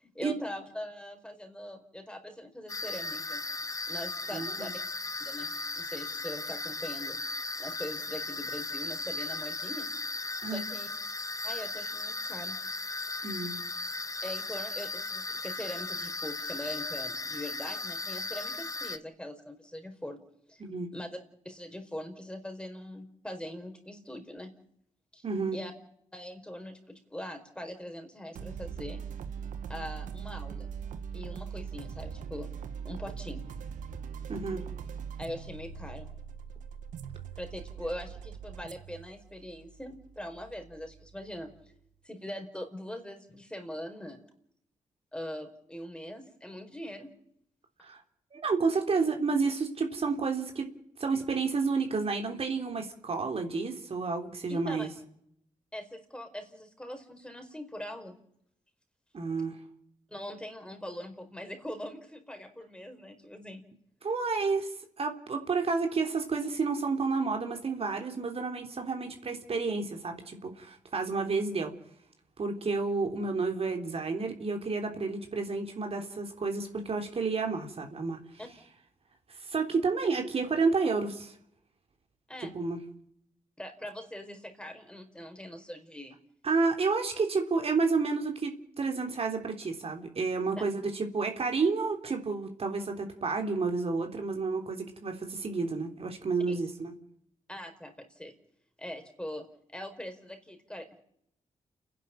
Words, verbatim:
Eu estava fazendo, eu estava pensando em fazer cerâmica, mas está tá bem, né? Não sei se você está acompanhando as coisas daqui do Brasil, mas está bem na modinha. Só que, ai, eu tô achando muito caro. Hum. É, então, eu, porque a cerâmica, tipo, cerâmica de verdade, né? Tem as cerâmicas frias, aquelas que não precisam de forno. Uhum. Mas a que precisa de forno precisa fazer, num, fazer em, tipo, em estúdio, né? Uhum. E a, é em torno, tipo, tipo, ah, tu paga trezentos reais pra fazer a, uma aula. E uma coisinha, sabe? Tipo, um potinho. Uhum. Aí eu achei meio caro. Pra ter, tipo, eu acho que tipo, vale a pena a experiência pra uma vez, mas acho que, imagina, se fizer do, duas vezes por semana, uh, em um mês, é muito dinheiro. Não, com certeza, mas isso, tipo, são coisas que são experiências únicas, né? E não tem nenhuma escola disso, ou algo que seja então, mais... Essa escola, essas escolas funcionam assim, por aula. Hum. Não tem um valor um pouco mais econômico se pagar por mês, né? Tipo assim... Pois, por acaso aqui essas coisas assim não são tão na moda, mas tem vários, mas normalmente são realmente pra experiência, sabe? Tipo, tu faz uma vez e deu. Porque o, o meu noivo é designer e eu queria dar pra ele de presente uma dessas coisas porque eu acho que ele ia amar, sabe? Amar. É. Só que também, aqui é quarenta euros. É. Tipo uma... pra, pra vocês isso é caro? Eu não, eu não tenho noção de... Ah, eu acho que, tipo, é mais ou menos o que trezentos reais é pra ti, sabe? É uma tá. coisa do tipo, é carinho, tipo, talvez até tu pague uma vez ou outra, mas não é uma coisa que tu vai fazer seguido, né? Eu acho que é mais ou menos isso, né? Ah, tá, pode ser. É, tipo, é o preço daqui,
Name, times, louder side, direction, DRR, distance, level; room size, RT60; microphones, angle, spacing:
voice 1, 0.0-3.4 3.9-4.7 5.2-7.2 7.6-9.9 10.4-10.9 11.4-12.6 14.2-20.2 20.5-20.6 20.9-21.1 21.4-24.5 25.1-25.2 25.5-25.7 26.1-29.0 29.7-30.7 31.1-32.5 32.8-33.4 35.2-36.1 37.4-41.5 42.0-44.2 45.1-47.1 54.5-54.9 55.7-58.2 60.1-63.6 78.4-78.5 82.3-82.5 83.6-86.2 90.6-90.7 96.5-96.7 97.5-98.3 98.8-99.5 99.7-101.0, left 1 dB, 10° left, 6 dB, 4.9 m, -42 dB
sound 1, 2.7-19.0, left 3 dB, 25° left, 1.1 m, -36 dB
voice 2, 4.3-4.7 10.4-10.6 13.2-13.6 20.6-20.9 25.2-25.6 34.3-34.6 47.8-48.0 48.3-50.7 51.0-54.9 59.1-59.6 64.0-64.7 65.0-71.7 72.4-78.2 79.4-81.4 82.4-82.8 86.4-96.9, right 4 dB, 50° right, 4 dB, 3.5 m, -30 dB
sound 2, 28.3-41.7, right 7 dB, 85° right, 1.6 m, -41 dB
29.0 x 11.0 x 9.0 m, 0.70 s
cardioid pair, 70°, 13 cm